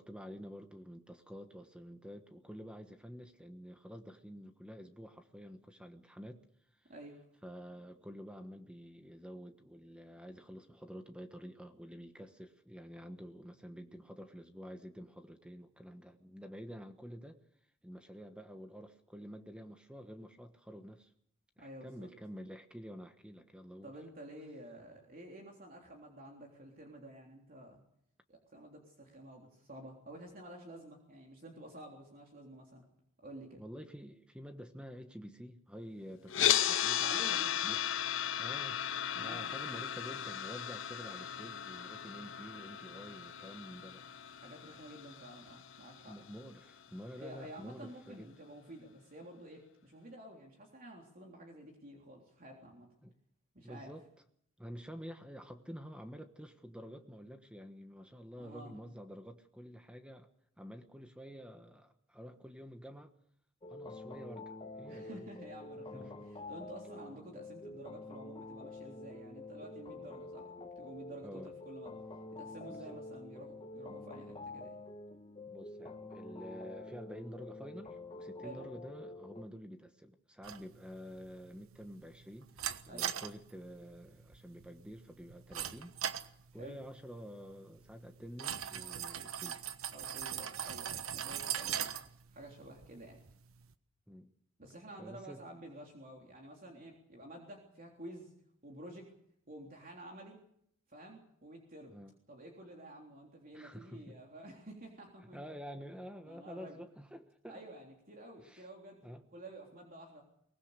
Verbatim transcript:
بقى علينا برضو من تاسكات واسايمنتات، وكل بقى عايز يفنش لان خلاص داخلين كلها اسبوع حرفيا نخش على الامتحانات. ايوه. فكله بقى عمال بيزود، واللي عايز يخلص محاضراته بأي طريقة، واللي بيكثف يعني عنده مثلا بيدي محاضرة في الأسبوع عايز يدي محاضرتين، والكلام ده ده بعيدا عن كل ده. المشاريع بقى والقرف، كل مادة ليها مشروع غير مشروع التخرج نفسه. ايوه كمل بالظبط. كمل احكي لي وأنا أحكي لك، يلا طب قول. انت ليه، ايه ايه مثلا ارخم ماده عندك في الترم ده يعني انت؟ اكتر ماده بتسترخمها او بتصعبها او بتحس انها ملهاش لازمه، يعني مش لازم تبقى صعبه بس ملهاش لازمه مثلا؟ قول لي كده. والله في في مادة اسمها اتش بي سي، هاي بيرفورمانس كومبيوتنج. بتعلمها دي؟ دي اه اه حاجة مقرفة جدا، موزع الشغل على ستيج واوبن ام بي وام بي اي والكلام من ده بقى. حاجات رخمه جدا فعلا، اه معاك م- حق. مقرف، ما لا هي هي لا عامه مقرف ممكن جدا. تبقى مفيده، بس هي برضو ايه، مش مفيده قوي يعني، مش حاسس ان احنا هنصطدم بحاجه زي دي كتير خالص في حياتنا عامه. مش عارف. بالظبط. انا مش فاهم ايه ح- حاطينها عماله بتشفط درجات، ما اقولكش يعني ما شاء الله الراجل اه موزع درجات في كل حاجه. عمال كل شويه اروح كل يوم الجامعه انقص شويه وارجع، ايه يا جدعان؟ يا عم رخامه. طب انتوا اصلا عندكم تقسيمه الدرجات في العموم بتبقى ماشيه ازاي؟ يعني انت دلوقتي مية درجه صح، بتبقوا مية درجه توتال اه في كل ماده، بتقسموا ازاي بالظبط. مثلا؟ بيروحوا بيروحوا في اي حته كده يعني؟ بص يا عم، ال- في أربعين درجه فاينل و60 حلو. درجه، ده هم دول اللي بيتقسموا. ساعات بيبقى ميد ترم ب عشرين، ايوه. وبروجكت عشان بيبقى كبير فبيبقى تلاتين، حلو. و10 ساعات اتندنس وكويز. اه كويس، حلو حلو زي تقريبا حاجه شبه كده يعني. مم. بس احنا عندنا فبس. بقى ساعات بيتغشموا قوي، يعني مثلا ايه، يبقى ماده فيها كويز وبروجكت وامتحان عملي، فاهم، و100 ترم. اه طب ايه كل ده يا عم؟ هو انت في ايه؟ ما تيجي فاهم يا عم اه ده، يعني اه ده آه، خلاص نهرج. بقى. ايوه يعني كتير قوي كتير قوي بجد، اه كل ده بيبقى في ماده واحده.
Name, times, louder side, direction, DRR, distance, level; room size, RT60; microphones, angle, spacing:
voice 1, 0.0-6.4 6.8-6.9 7.4-17.4 17.8-21.1 21.6-23.9 33.6-37.1 37.6-37.9 38.4-38.8 39.1-44.1 46.1-48.3 53.0-53.1 53.6-54.0 54.6-60.3 60.6-63.1 63.7-65.2 65.9-66.3 71.2-71.5 72.7-73.0 75.5-82.5 82.8-85.9 86.5-89.7 94.1-94.3 95.0-95.4 101.9-102.1 103.5-104.2 105.3-107.6 108.4-108.7 109.0-109.2, equal, 5° right, 7 dB, 1.2 m, -49 dB
voice 2, 6.9-7.2 21.6-22.1 23.8-27.8 28.3-32.8 33.2-33.6 37.0-37.5 39.2-39.5 44.4-46.2 47.2-52.9 53.5-53.9 58.4-58.8 64.9-71.9 72.3-74.8 78.4-78.6 82.9-83.1 86.5-86.8 89.9-91.9 92.3-93.2 94.6-98.3 98.6-99.1 99.5-100.4 100.9-102.0 102.3-105.4 106.3-106.8 107.5-109.0 109.3-110.2, right 1 dB, 45° right, 0 dB, 3.6 m, -51 dB
sound 1, 36.3-46.4, left 10 dB, 65° left, 1.0 m, -35 dB
sound 2, 63.6-79.4, left 2 dB, 25° left, 1.5 m, -48 dB
sound 3, 80.4-93.7, right 9 dB, 80° right, 1.1 m, -42 dB
23.0 x 20.0 x 6.7 m, 0.70 s
head